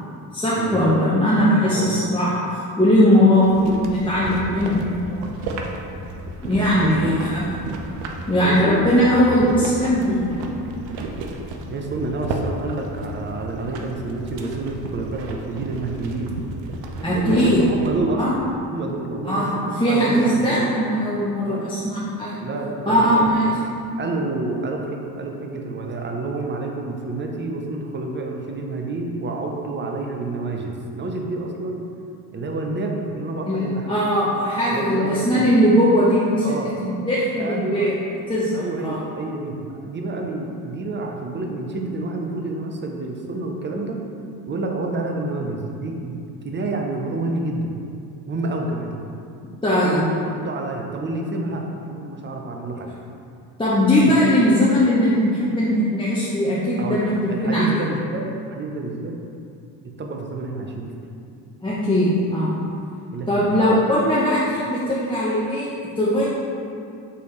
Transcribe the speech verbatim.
صح ولا أنا بحس صح وليهم مواقف نتعلم منهم. يعني يعني ربنا أول الإسلام هي سنة نوع قال لك على عليك أن تمشي بسنة الخلفاء الراشدين المهديين. أكيد. آه في حديث ده أول مرة أسمعها. لا. آه ماشي. قالوا قالوا في قالوا في حجة الوداع قال لهم عليكم بسنتي وسنة الخلفاء الراشدين المهديين وعضوا عليها بالنواجذ. النواجذ دي أصلا اللي هو اللاب اللي هو بطل. آه حاجة الأسنان اللي جوه دي بتشدد الدفء بتظهر. دي بقى دي بقى عشان بقول لك بتشد الواحد المفروض يتمسك بالسنة والكلام ده يقول لك عضوا عليها بالنواجذ. دي كناية عن الموضوع مهم جدا مهم قوي كمان. طيب. عضوا عليها طب واللي يسيبها مش هعرف أعمل له حاجة. طب دي بقى اللي الزمن اللي بنحب نعيش فيه اكيد ده متفقين عليه. الحديث ده بالذات يتطبق في الزمن اللي احنا عايشين فيه. اكيد اه. طب لو قلنا بقى تحب ترجع لايه؟ تغير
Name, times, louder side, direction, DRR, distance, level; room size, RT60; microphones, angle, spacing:
voice 1, 0.3-5.2 6.4-7.5 8.3-10.5 17.0-17.6 18.1-18.3 19.2-22.4 22.9-23.5 33.5-38.0 38.3-39.0 49.6-50.0 53.6-57.8 61.6-62.5 63.3-66.3, equal, 10° left, -9 dB, 0.7 m, -19 dB
sound 1, 3.4-18.0, right 2 dB, 70° right, 0.6 m, -33 dB
voice 2, 6.8-7.2 8.4-8.8 11.7-16.4 17.0-18.4 18.7-19.5 19.8-20.5 21.4-21.7 22.4-23.5 24.0-31.8 32.3-33.9 34.7-35.5 36.4-36.8 37.4-37.9 38.5-44.0 44.5-46.2 46.4-47.7 48.3-48.9 49.8-52.9 54.1-54.4 56.8-59.2 60.0-60.9 63.1-63.4, right 2 dB, 25° right, 1 dB, 0.6 m, -29 dB
4.5 x 3.3 x 3.2 m, 2.5 s
supercardioid pair, 65°, 46 cm